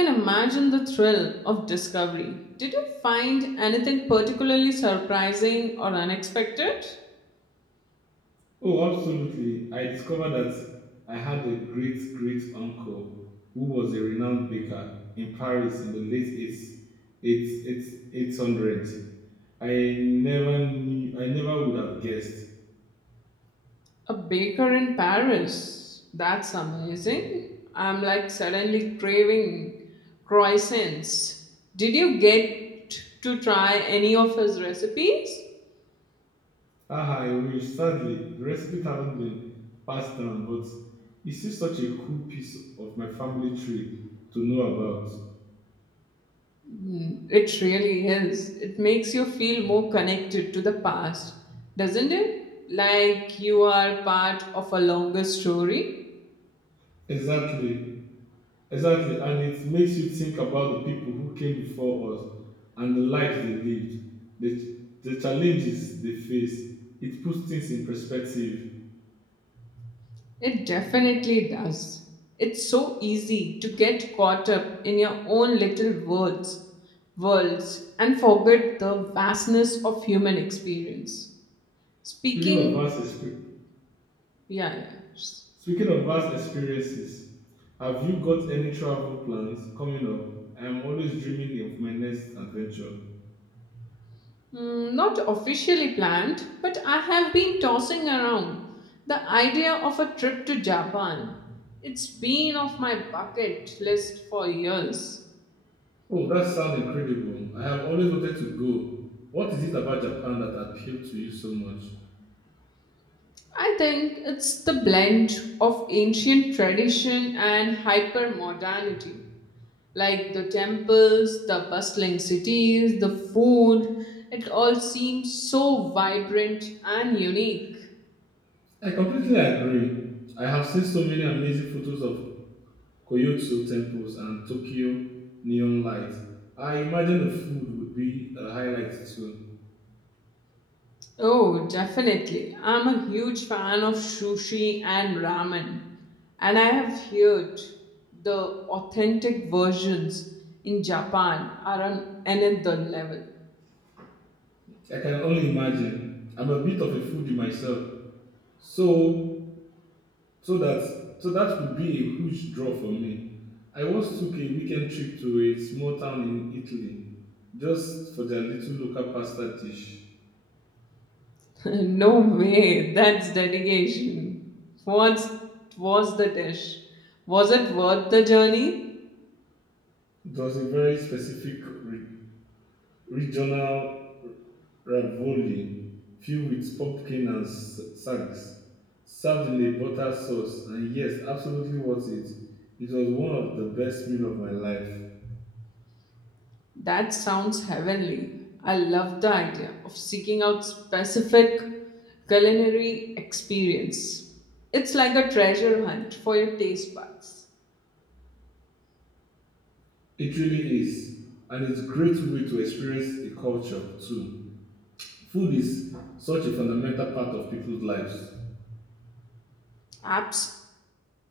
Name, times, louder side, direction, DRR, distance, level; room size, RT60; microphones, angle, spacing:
voice 1, 0.0-6.9 24.1-27.4 27.7-29.7 30.3-31.3 31.7-32.5 32.9-35.4 46.7-51.3 51.8-52.4 52.7-55.9 70.4-72.0 72.4-76.6 77.2-81.2 82.2-82.8 84.5-85.3 94.5-98.6 99.1-101.3 101.8-105.2 113.5-119.2 120.0-123.9 124.3-127.6 141.2-145.8 146.4-147.7 148.2-150.2 150.6-153.2 171.6-174.4 174.9-175.3 175.8-176.8 177.3-178.8 196.8-201.7 202.3-203.0 203.3-204.2 204.7-207.0 220.0-220.5, left 1 dB, 20° left, 5 dB, 0.7 m, -23 dB
voice 2, 8.6-10.6 11.1-13.1 13.5-14.9 15.2-16.7 17.2-18.9 19.6-22.3 36.9-39.4 39.9-40.7 41.2-43.9 44.3-45.1 57.1-57.8 58.7-62.3 62.8-63.9 64.4-64.7 65.0-66.6 67.0-68.6 69.8-69.9 82.3-83.4 85.6-87.2 87.8-93.0 106.1-108.9 109.3-111.9 128.8-132.3 133.1-135.0 135.4-136.2 136.6-139.4 154.0-154.1 154.9-156.1 156.4-157.9 158.6-159.3 160.4-160.9 161.2-163.2 163.7-167.0 167.5-170.0 180.2-182.1 183.1-184.0 184.2-184.3 184.9-185.8 186.2-188.5 189.1-192.3 192.8-195.0 195.2-195.3 210.2-211.1 211.5-214.3 215.0-218.4, equal, 15° right, -6 dB, 1.3 m, -28 dB
18.0 x 6.1 x 2.8 m, 1.1 s
head